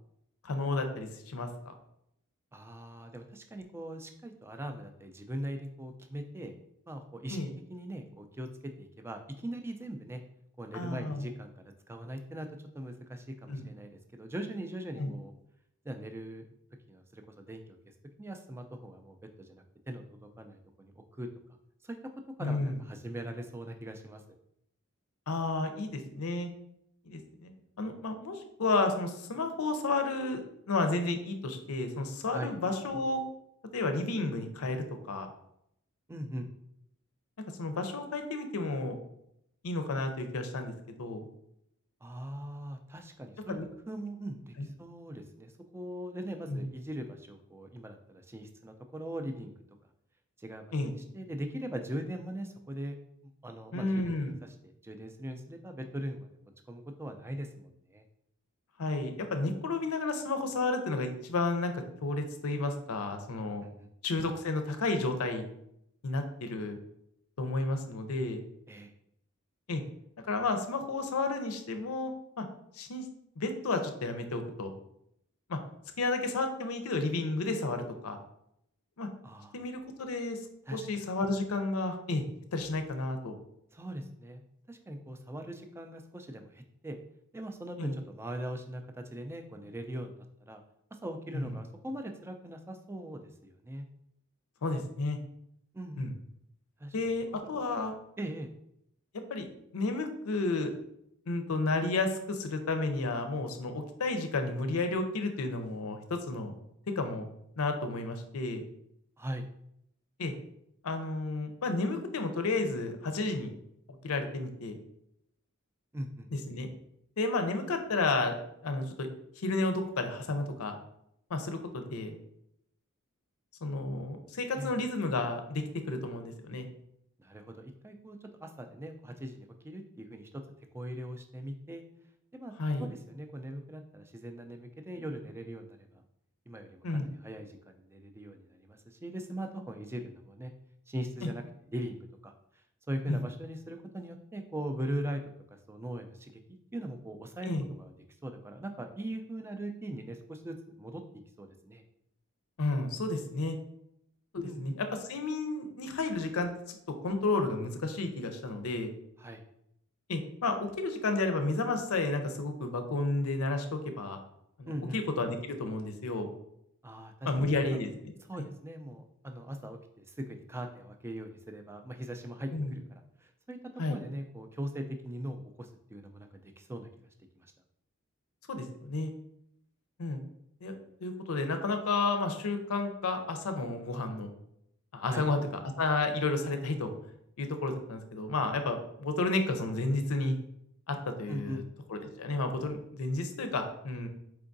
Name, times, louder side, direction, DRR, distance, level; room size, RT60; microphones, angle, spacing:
voice 1, 0.4-1.7 7.3-7.5 10.7-11.3 13.5-13.7 15.0-15.1 22.4-22.8 25.3-26.5 27.1-27.5 27.8-33.2 33.7-35.3 37.6-39.0 39.6-40.7 41.0-41.3 43.5-43.7 44.6-44.7 46.5-46.6 50.7-50.9 53.7-54.3 58.8-63.6 64.0-65.4 66.0-66.8 67.4-68.4 69.7-69.8 70.3-72.1 72.4-72.5 72.7-73.1 73.4-74.7 75.5-75.6 76.0-78.2 79.0-79.1 79.5-80.4 80.7-82.2 82.5-83.3 87.8-88.0 91.3-91.5 94.6-95.2 96.0-96.1 96.9-98.0 99.3-99.5 99.7-100.7 101.3-106.5 107.0-107.3 107.6-108.6 110.2-110.3 110.8-113.5 114.0-114.8 116.3-116.7 117.2-118.3 118.6-119.1 119.4-120.7 121.3-122.2 123.6-126.7 132.6-132.9 136.8-137.1 141.2-141.3 143.1-143.2 147.4-147.6 152.6-153.6 154.3-158.9 160.1-164.2 164.6-166.3 167.2-168.5 172.5-172.8 173.8-174.0 178.5-179.1 180.0-180.2 180.6-180.7 181.0-184.3 184.9-185.4 185.8-186.9 187.4-190.4 190.9-191.6 191.9-194.1, left 3 dB, 80° left, 7 dB, 0.6 m, -32 dB
voice 2, 2.5-6.5 6.9-7.4 7.7-10.2 10.6-12.5 12.7-15.3 15.8-16.5 16.9-17.8 18.2-21.3 21.8-22.0 22.4-24.2 32.3-32.5 36.1-36.5 42.0-43.6 43.9-49.5 50.4-58.0 63.6-63.9 68.7-68.9 79.2-79.5 80.7-80.9 83.7-84.4 84.7-87.0 87.3-90.6 90.9-93.9 95.7-96.1 96.8-97.0 97.4-97.5 98.2-98.5 109.2-109.4 115.9-116.3 124.5-124.8 127.2-130.3 130.7-131.8 132.3-132.5 132.8-136.0 136.5-136.8 137.1-140.5 140.9-141.4 141.7-142.3 142.9-145.2 145.5-146.3 146.7-147.9 148.2-151.0 151.4-151.8 154.4-154.8 159.2-159.4 164.7-165.0 166.8-167.3 167.7-167.8 168.3-173.6 173.9-176.9 177.3-177.5 185.1-185.3 191.3-191.6, right 1 dB, 10° right, 5 dB, 0.3 m, -41 dB
4.6 x 3.5 x 2.6 m, 0.76 s
head